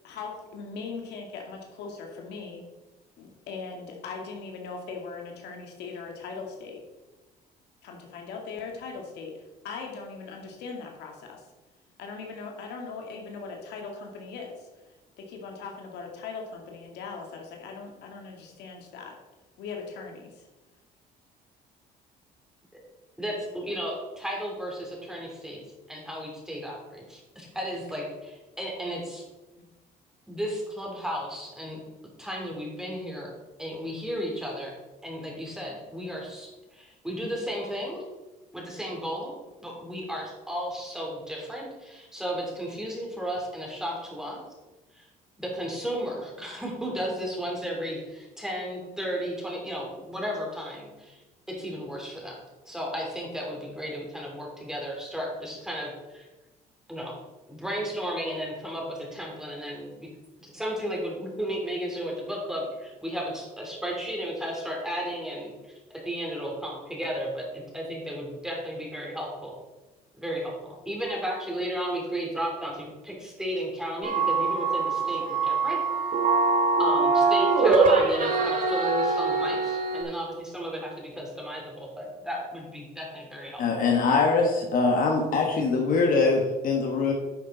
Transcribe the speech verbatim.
how Maine can't get much closer for me, and I didn't even know if they were an attorney state or a title state. Come to find out, they are a title state. I don't even understand that process. I don't even know, I don't know, even know what a title company is. They keep on talking about a title company in Dallas. I was like, I don't, I don't understand that. We have attorneys. That's, you know, title versus attorney states and how each state operates. That is like, and, and it's this clubhouse and the time that we've been here and we hear each other. And like you said, we are, we do the same thing with the same goal, but we are all so different. So if it's confusing for us and a shock to us, the consumer who does this once every ten, thirty, twenty, you know, whatever time, it's even worse for them. So I think that would be great if we kind of work together, start just kind of, you know, brainstorming and then come up with a template, and then we, something like what Megan's doing with the book club, we have a, a spreadsheet and we kind of start adding, and at the end it'll come together. But it, I think that would definitely be very helpful, very helpful. Even if actually later on we create drop downs, you pick state and county, because even within the state we're different. Um, state, county, and then it's kind of fill in some blanks, and then obviously some of it has to be customizable, but that would be definitely very helpful. Uh, and Iris, uh, I'm actually the weirdo in the room.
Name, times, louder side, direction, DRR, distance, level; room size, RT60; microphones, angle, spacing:
voice 1, 0.0-2.7 3.2-6.8 7.8-11.4 12.0-14.7 15.2-19.1 19.6-20.5 29.6-29.7, left 4 dB, 80° left, 1 dB, 2.1 m, -39 dB
voice 2, 23.2-25.6 25.9-29.2 30.3-31.8 32.2-33.3 33.6-34.7 35.0-38.0 38.5-39.3 39.6-44.4 44.9-45.0 45.4-51.2 51.5-52.4 52.6-56.3 56.9-57.2 57.5-60.1 60.4-69.5 70.2-75.8 76.8-83.8, equal, 5° right, -2 dB, 3.2 m, -34 dB
sound 1, 74.0-80.0, right 4 dB, 55° right, 1.7 m, -23 dB
voice 3, 83.6-87.1, left 4 dB, 55° left, 1 dB, 1.4 m, -23 dB
11.0 x 6.6 x 4.0 m, 1.1 s
cardioid pair, 110°, 17 cm